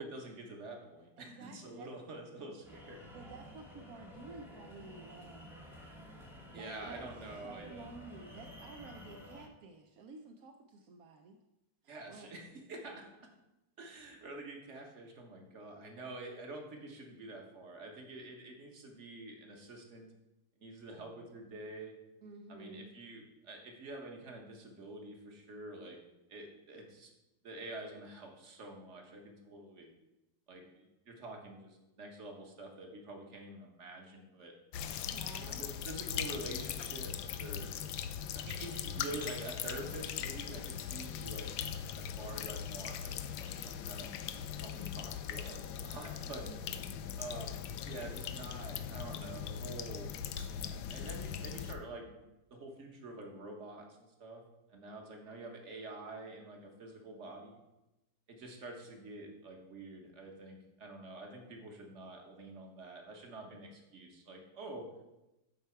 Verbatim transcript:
It doesn't get to that point, exactly. So we don't want to go scared. But that's what people are doing for you. Yeah, I don't know. I don't. That, I'd rather get catfish. At least I'm talking to somebody. Yeah, oh. Yeah. Rather get catfished. Oh my god. I know. It, I don't think it shouldn't be that far. I think it, it, it needs to be an assistant. It needs to help with your day. Mm-hmm. I mean, if you uh, if you have any kind of disability, for sure, like it, it's the A I is going to help so much. I can totally, like, you're talking just next level stuff that we probably can't even imagine. But the physical relationship, or really like a therapist, maybe I could see like as far as I want. But uh, yeah, it's not. I don't know. The whole, and then you, then you start like the whole future of like robots and stuff, and now it's like now you have A I in like a physical body. It just starts to get like weird. I think. I don't know. I think people should not lean on that. That should not be an excuse. Like, oh,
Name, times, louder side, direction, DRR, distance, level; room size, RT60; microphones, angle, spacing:
voice 1, 0.0-3.0 6.5-7.9 11.9-13.1 13.8-20.1 20.6-21.9 22.5-26.0 26.3-27.1 27.4-29.9 30.5-34.5 35.4-37.7 38.3-41.5 42.0-46.5 47.2-50.2 50.9-52.2 52.5-54.4 54.7-57.6 58.3-64.9, right 2 dB, 40° right, 2 dB, 1.5 m, -47 dB
voice 2, 1.2-1.9 3.1-5.6 6.5-7.1 7.4-11.4 11.8-12.3 22.2-23.0 35.0-35.7 46.4-47.0, right 3 dB, 70° right, 3 dB, 0.9 m, -52 dB
sound 1, 2.6-9.5, left 1 dB, ahead, 0.8 m, -52 dB
sound 2, 34.7-51.7, left 8 dB, 85° left, 1.4 m, -40 dB
sound 3, 37.3-51.7, left 6 dB, 65° left, 0.7 m, -59 dB
12.0 x 4.6 x 4.5 m, 0.96 s
omnidirectional pair, 2.1 m